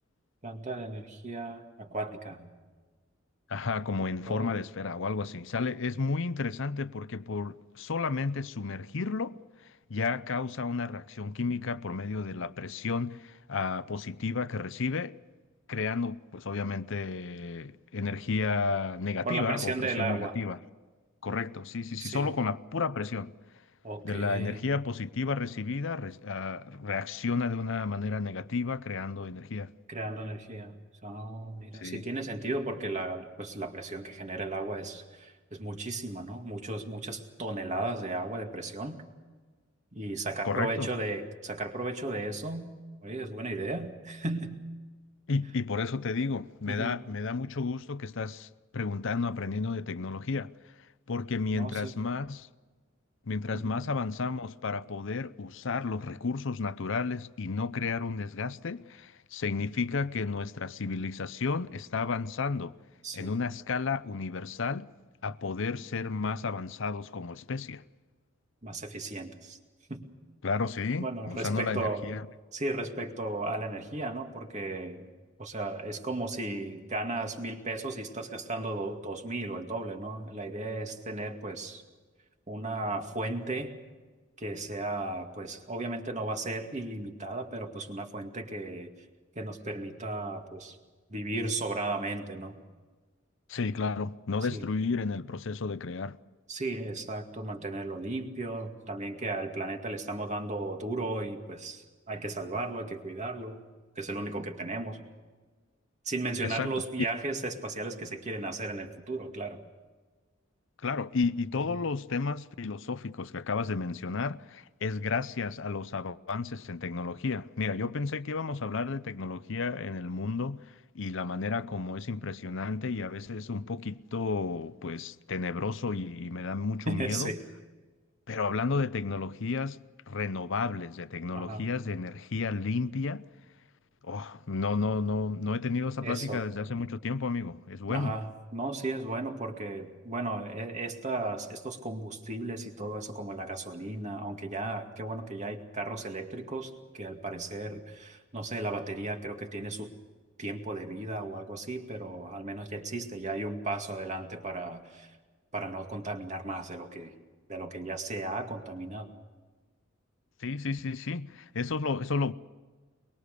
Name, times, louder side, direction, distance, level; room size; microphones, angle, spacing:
voice 1, 0.4-2.5 4.3-4.5 19.2-20.4 22.0-22.3 23.8-24.6 29.9-30.7 31.0-39.0 39.9-42.7 43.0-44.6 46.7-46.9 51.5-51.9 53.5-53.8 63.0-63.3 68.6-69.6 69.9-70.1 71.0-72.0 72.5-75.1 75.4-81.8 82.5-83.7 84.4-88.9 89.4-90.8 91.1-92.6 94.5-94.6 96.5-103.6 104.0-105.0 106.1-109.6 126.9-127.4 131.3-131.6 136.0-136.4 137.9-149.9 150.4-155.1 155.5-157.1 157.5-159.1, right 2 dB, 35° right, 2.3 m, -35 dB
voice 2, 3.5-9.3 9.9-15.1 15.7-20.6 21.2-23.3 24.0-29.7 31.7-32.0 40.4-40.9 45.3-50.5 51.1-52.5 53.3-62.7 63.1-64.9 65.2-67.8 70.4-72.3 93.5-96.2 106.4-107.0 110.8-127.3 128.3-133.2 134.0-138.2 160.4-162.3, left 4 dB, 65° left, 0.7 m, -32 dB
23.0 x 23.0 x 6.7 m
head